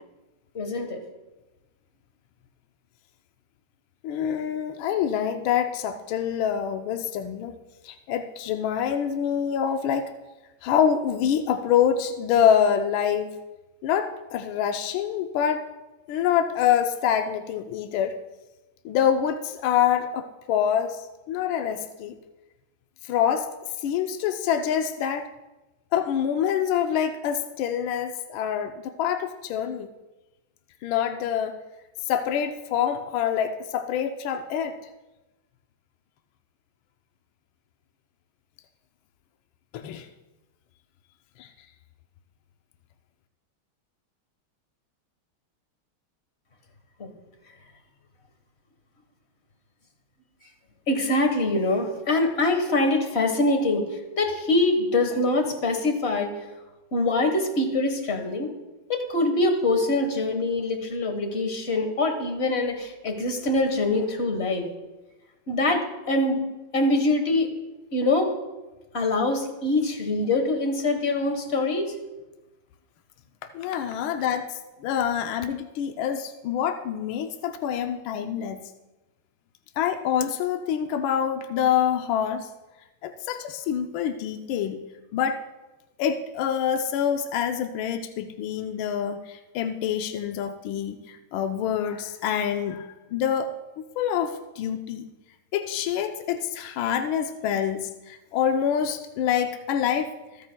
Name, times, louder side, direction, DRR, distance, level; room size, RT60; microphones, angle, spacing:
voice 1, 0.5-1.0 47.0-47.1 50.9-56.3 56.9-58.5 58.9-64.7 65.5-66.4 66.7-67.5 67.9-68.3 68.9-71.9, left 2 dB, 35° left, 5 dB, 1.3 m, -24 dB
voice 2, 4.0-7.5 7.8-10.1 10.6-13.4 13.8-15.6 16.1-18.1 18.8-22.1 23.0-23.5 23.8-25.3 25.9-29.9 30.8-31.6 32.1-34.7 39.7-40.1 41.4-41.5 73.5-78.6 79.8-82.5 83.0-84.8 85.1-85.4 86.0-93.5 94.0-95.1 95.5-100.1, left 8 dB, 80° left, 6 dB, 1.4 m, -26 dB
25.5 x 8.8 x 2.2 m, 1.1 s
omnidirectional pair, 2.2 m